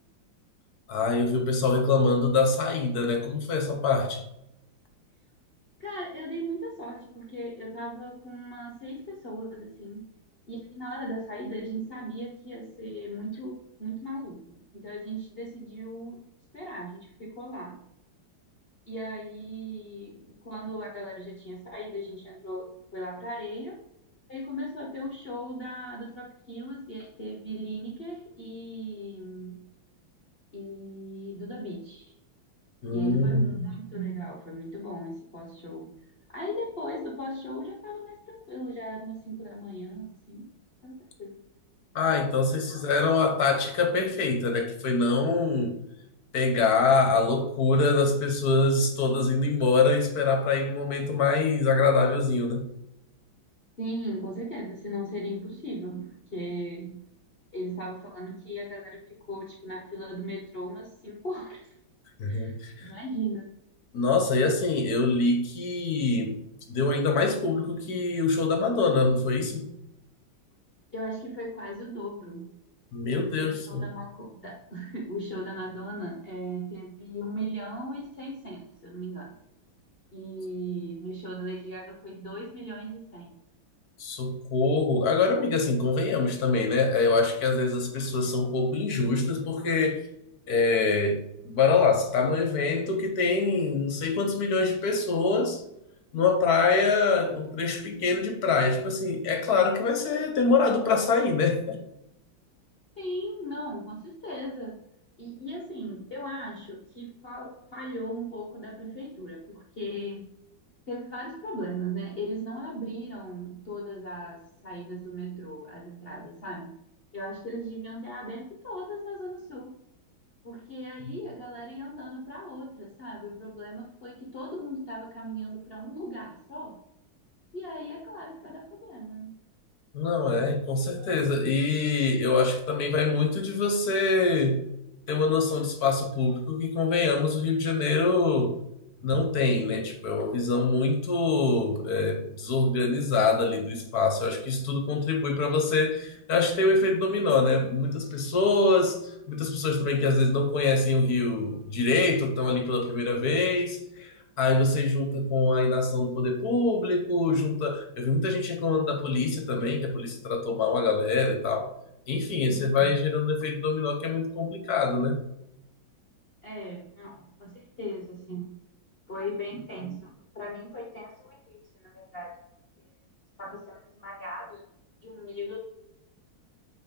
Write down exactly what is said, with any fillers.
Ah, eu vi o pessoal reclamando da saída, né? Como foi essa parte? Cara, eu dei muita sorte, porque eu tava com umas seis pessoas, assim. E aí, na hora da saída, a gente sabia que ia ser muito, muito maluco. Então a gente decidiu esperar, a gente ficou lá. E aí, quando a galera já tinha saído, a gente entrou, foi lá pra areia. Aí começou a ter o show da, do Tropiquilos, e aí teve Lineker e, e Duda Beat. E aí foi Hum. muito legal, foi muito bom esse pós-show. Aí depois do pós-show já tava mais tranquilo, já era umas cinco da manhã, assim, tava tranquilo. Ah, então vocês fizeram a tática perfeita, né? Que foi não pegar a loucura das pessoas todas indo embora e esperar para ir num momento mais agradávelzinho, né? Sim, com certeza, senão seria impossível, porque eles estavam falando que a galera ficou, tipo, na fila do metrô umas cinco horas. Imagina. Nossa, e assim, eu li que deu ainda mais público que o show da Madonna, não foi isso? Eu acho que foi quase o dobro. Meu O Deus. show da, Maco- da- o show da Madonna é, teve um milhão e seiscentos, se eu não me engano. E no show da Lady Gaga foi dois milhões e cem. Socorro. Agora, amiga, assim, convenhamos também, né? Eu acho que às vezes as pessoas são um pouco injustas, porque, é, bora lá, você tá num evento que tem não sei quantos milhões de pessoas numa praia, um trecho pequeno de praia. Tipo assim, é claro que vai ser demorado pra sair, né? Sim, não, com certeza. E, e, assim, eu acho que fa- falhou um pouco da prefeitura, porque teve vários problemas, né? Eles não abriram todas as saídas do metrô, as estradas, sabe? Eu acho que eles deviam ter aberto todas na Zona Sul, porque aí a galera ia andando para outra, sabe? O problema foi que todo mundo estava caminhando para um lugar só, e aí é claro que vai dar problema, né? Não é, com certeza. E eu acho que também vai muito de você ter uma noção de espaço público que, convenhamos, o Rio de Janeiro não tem, né? Tipo, é uma visão muito é, desorganizada ali do espaço. Eu acho que isso tudo contribui para você. Eu acho que tem o efeito dominó, né? Muitas pessoas, muitas pessoas também que às vezes não conhecem o Rio direito, estão ali pela primeira vez. Aí você junta com a inação do poder público, junta. Eu vi muita gente reclamando da polícia também, que a polícia tratou mal a galera e tal. Enfim, aí você vai gerando um efeito dominó que é muito complicado, né? É, não, com certeza, assim. Foi bem tenso. Para mim foi tenso o início, na verdade, porque estava sendo esmagado de um nível.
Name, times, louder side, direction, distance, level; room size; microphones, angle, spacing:
voice 1, 0.9-4.2 32.8-33.5 41.9-45.8 46.3-52.7 62.2-62.9 63.9-66.4 66.7-69.7 72.9-73.9 84.0-90.0 90.5-95.6 96.1-101.8 121.1-121.2 129.9-134.7 135.1-138.6 139.0-161.7 162.1-165.2, left 3 dB, 60° left, 1.2 m, -25 dB
voice 2, 5.8-10.1 10.5-16.2 16.5-17.8 18.9-23.8 24.3-29.6 30.5-32.0 32.9-35.9 36.3-40.5 40.8-41.4 42.7-43.0 53.8-57.0 57.5-61.8 62.3-63.5 70.9-72.5 73.1-79.3 80.1-83.3 103.0-104.8 105.2-110.3 110.9-116.7 117.1-119.8 120.4-126.8 127.5-129.4 131.0-131.9 139.0-139.1 162.4-162.9 166.4-168.5 169.1-172.4 173.4-174.6 175.0-175.6, right 1 dB, 40° left, 0.8 m, -38 dB
8.6 x 3.5 x 3.7 m
omnidirectional pair, 2.2 m